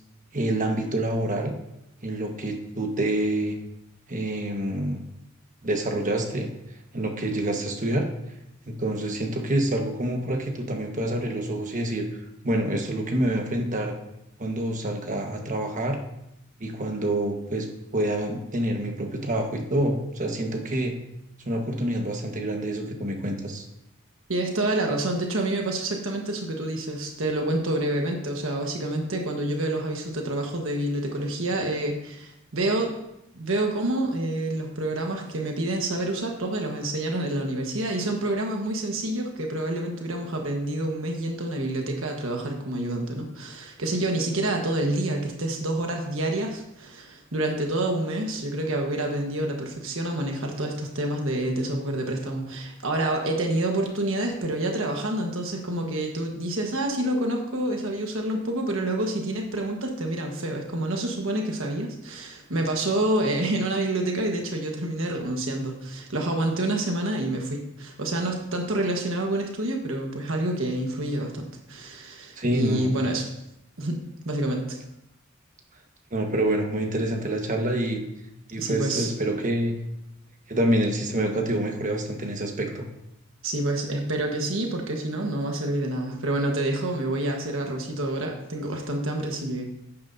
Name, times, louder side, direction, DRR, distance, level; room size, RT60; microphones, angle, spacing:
voice 1, 0.3-1.5 2.0-3.5 4.1-5.0 5.6-6.5 6.9-8.1 8.8-12.1 12.4-13.9 14.4-16.0 16.6-17.7 17.9-20.9 21.4-23.6 72.4-72.9 76.1-78.0 78.5-79.7 80.5-82.9, right 1 dB, 40° right, 3 dB, 1.4 m, -27 dB
voice 2, 24.3-32.9 33.3-73.3 73.8-74.0 74.2-74.8 78.6-79.1 83.4-89.7, right 1 dB, 75° right, 2 dB, 1.3 m, -28 dB
10.0 x 9.8 x 2.7 m, 0.84 s
head